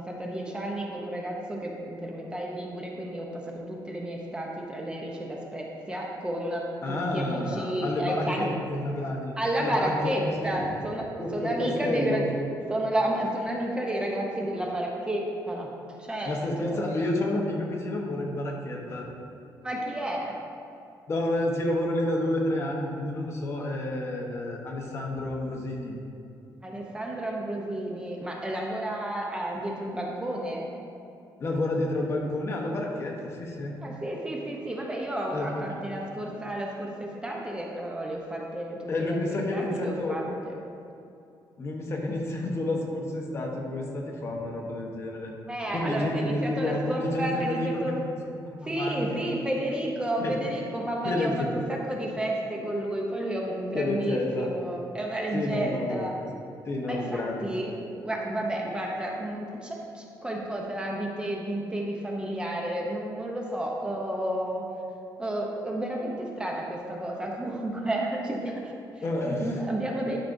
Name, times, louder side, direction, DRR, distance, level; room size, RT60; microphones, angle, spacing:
voice 1, 0.0-8.5 9.4-12.2 12.7-15.7 16.0-16.8 19.6-20.4 26.6-30.7 33.8-39.2 39.5-40.5 45.5-48.0 48.6-56.1 56.9-57.8 58.0-64.6 65.2-70.2, right 1 dB, 10° right, -1 dB, 0.7 m, -31 dB
voice 2, 6.8-10.6 11.2-12.2 16.2-19.0 21.1-26.0 31.4-33.7 35.3-35.8 38.9-40.2 41.6-45.3 45.7-49.4 50.2-50.4 51.0-51.5 53.7-54.5 55.3-56.1 56.6-57.5 69.0-69.6, left 1 dB, 35° left, 0 dB, 1.0 m, -30 dB
11.5 x 5.9 x 2.6 m, 2.6 s
cardioid pair, 155°, 8 cm